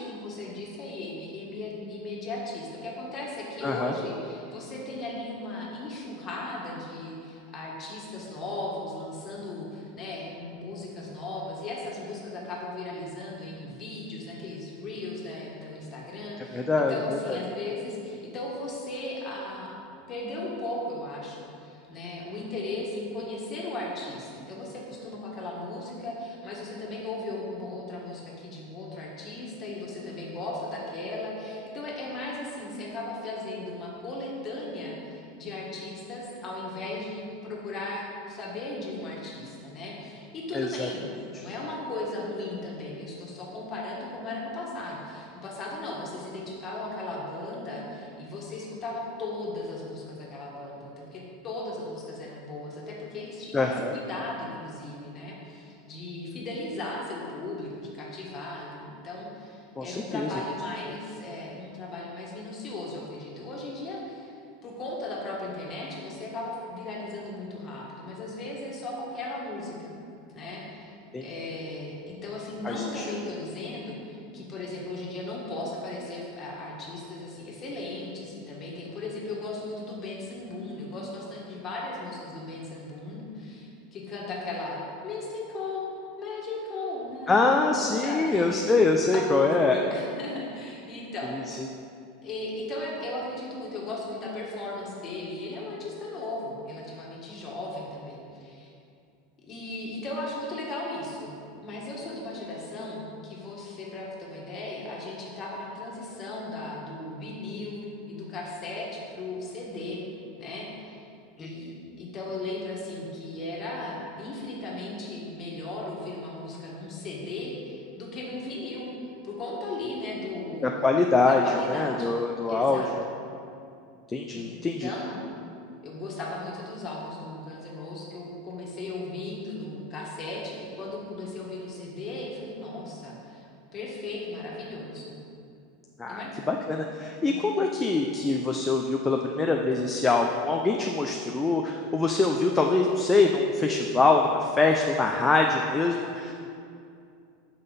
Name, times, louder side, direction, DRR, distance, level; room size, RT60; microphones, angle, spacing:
voice 1, 0.0-19.7 20.1-41.0 41.3-64.3 64.6-69.9 70.3-85.9 86.2-88.8 89.1-91.4 92.2-98.7 99.5-101.3 101.6-110.0 110.4-111.1 111.4-118.9 119.2-120.8 121.2-122.1 122.5-122.9 124.3-124.5 124.8-125.1 125.8-135.2 136.1-136.5 137.2-137.5, left 2 dB, 30° left, -3 dB, 1.7 m, -36 dB
voice 2, 3.6-3.9 16.5-17.4 40.5-40.9 53.5-54.0 59.8-60.3 71.1-71.2 72.6-73.1 87.3-89.8 91.3-91.6 111.4-111.5 120.6-123.0 124.1-124.9 136.0-146.3, left 3 dB, 10° left, 1 dB, 0.4 m, -24 dB
8.8 x 5.7 x 4.1 m, 2.5 s
supercardioid pair, 150°, 0 cm